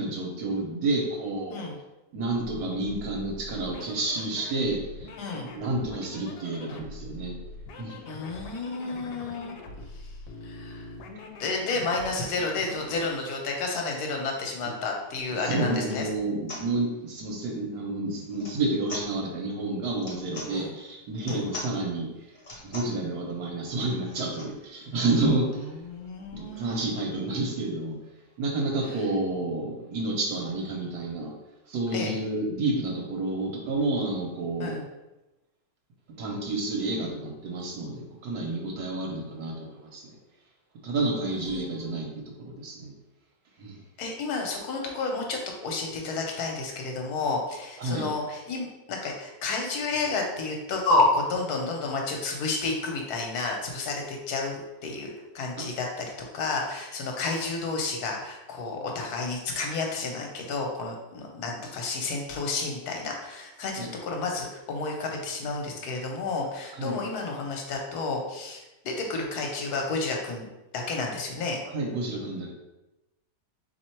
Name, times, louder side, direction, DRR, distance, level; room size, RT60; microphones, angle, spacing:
voice 1, 0.0-1.6 2.1-5.1 5.4-7.4 7.8-8.0 15.3-22.1 22.5-25.7 26.3-28.0 28.4-31.3 31.7-34.8 36.2-40.1 40.8-42.1 42.4-42.9 43.6-43.8 47.8-48.1 55.6-55.7 63.8-63.9 66.8-67.0 71.7-72.5, right 2 dB, 65° right, -1 dB, 1.2 m, -30 dB
sound 1, 2.3-13.2, left 2 dB, 80° left, 1.2 m, -43 dB
voice 2, 5.2-5.5 8.1-9.6 10.0-10.1 10.4-10.9 11.4-16.1 20.5-20.7 21.3-21.5 25.8-26.9 31.9-32.1 34.6-34.8 41.2-42.0 44.0-70.5 70.7-71.6, left 3 dB, 65° left, 1 dB, 1.3 m, -31 dB
sound 2, 15.8-16.0 16.5-16.7 18.3-18.6 18.9-19.1 19.9-20.5 21.1-21.7 22.3-23.0 24.1-24.6 25.1-25.2 25.4-25.5 25.8-27.3, left 2 dB, 35° left, 0.9 m, -41 dB
3.8 x 3.0 x 4.4 m, 1.0 s
omnidirectional pair, 1.9 m